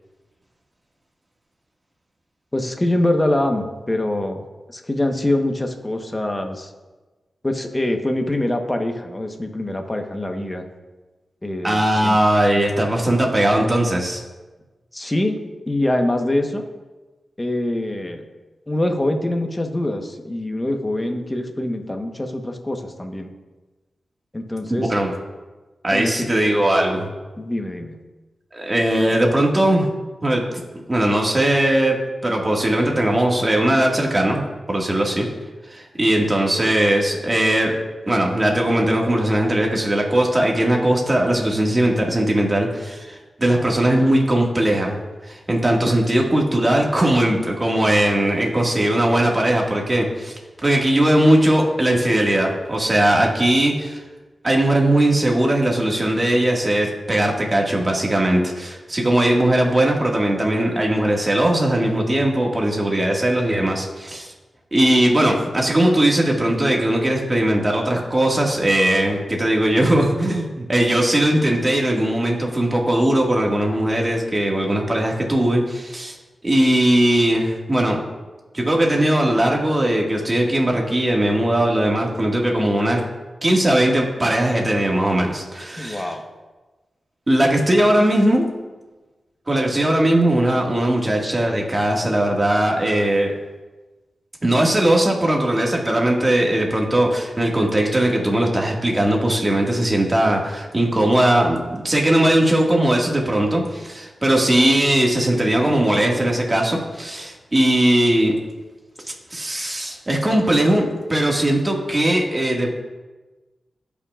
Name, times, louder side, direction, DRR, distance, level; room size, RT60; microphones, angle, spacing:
voice 1, 2.5-4.4 4.7-6.7 7.4-10.7 11.4-12.2 14.9-15.4 15.7-16.6 17.4-18.2 18.7-23.3 24.3-24.9 25.9-26.3 27.4-28.0 45.8-46.0 85.8-86.2, left 1 dB, 20° left, 4 dB, 1.2 m, -24 dB
voice 2, 11.6-14.2 24.7-25.1 25.8-27.1 28.5-29.9 30.2-30.4 30.7-32.0 32.2-35.3 35.7-37.7 38.1-45.0 45.2-50.3 50.6-54.0 54.4-64.3 64.7-76.2 76.4-78.0 78.5-83.0 83.4-86.1 87.3-88.4 89.5-93.3 94.4-108.3 109.3-112.7, right 1 dB, 30° right, -1 dB, 1.9 m, -19 dB
15.5 x 5.9 x 2.5 m, 1.2 s
cardioid pair, 60°, 0 cm